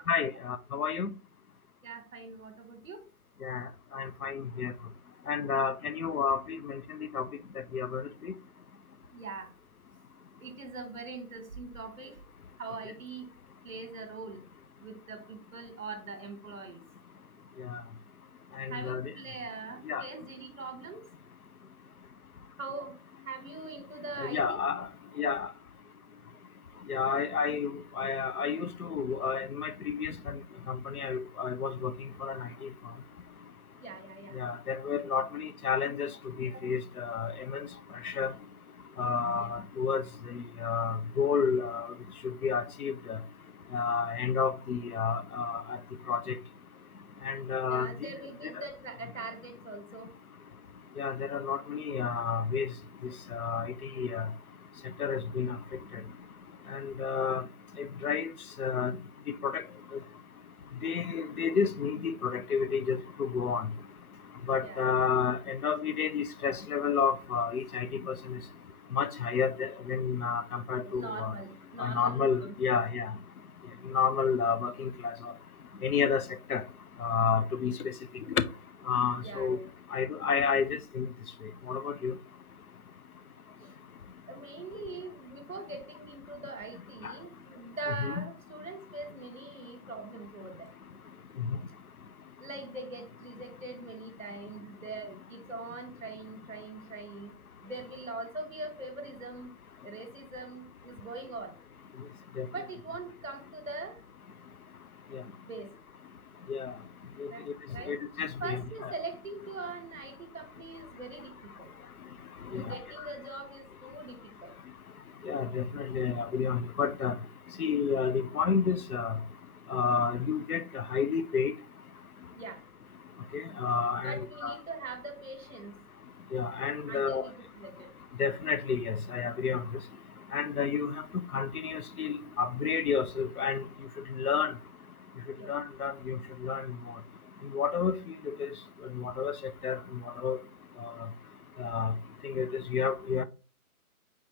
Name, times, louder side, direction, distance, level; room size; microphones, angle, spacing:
voice 1, 0.1-1.1 3.4-3.7 3.9-4.7 5.3-7.3 7.7-8.1 17.6-17.8 18.6-19.1 19.9-20.0 24.2-24.9 25.2-25.5 26.9-30.4 30.7-31.9 32.2-32.7 34.3-36.1 36.4-37.7 38.0-38.3 39.0-41.9 42.2-43.2 43.7-45.8 46.1-46.4 47.2-47.9 48.6-48.7 51.0-52.7 53.3-54.3 55.0-55.6 56.7-57.5 57.8-58.3 58.6-59.0 59.4-59.6 60.8-63.7 64.5-68.4 68.9-71.3 71.8-73.1 73.9-75.3 75.8-76.2 76.5-76.6 77.0-77.9 78.4-78.5 78.9-79.6 79.9-81.1 81.7-82.1 87.0-87.1 88.0-88.1 91.5-91.6 102.4-102.5 105.1-105.2 106.5-106.7 107.2-107.3 107.9-108.9 112.5-112.7 115.3-117.1 117.6-119.2 119.7-121.5 123.3-124.6 126.3-127.2 128.2-129.8 130.3-130.9 131.3-133.7 134.1-134.5 135.5-136.8 137.5-138.0 138.2-138.5 138.9-140.4 140.8-140.9 141.6-141.9 142.2-143.2, left 6 dB, 70° left, 0.6 m, -30 dB
voice 2, 1.8-3.1 9.1-9.5 10.4-12.2 12.6-13.3 13.6-14.4 14.8-16.8 18.7-21.1 22.6-24.6 33.8-34.4 36.5-36.7 39.3-39.5 47.6-50.1 64.6-64.9 66.5-66.6 70.8-72.8 79.2-79.6 83.6-83.7 84.3-90.7 92.4-99.5 99.8-101.5 102.5-104.0 105.4-105.7 107.2-108.0 108.4-111.7 112.5-114.6 122.3-122.6 124.0-125.9 126.9-127.9 135.3-135.5 138.9-139.0, right 3 dB, 60° right, 1.2 m, -42 dB
4.4 x 3.5 x 2.8 m
hypercardioid pair, 180°, 46 cm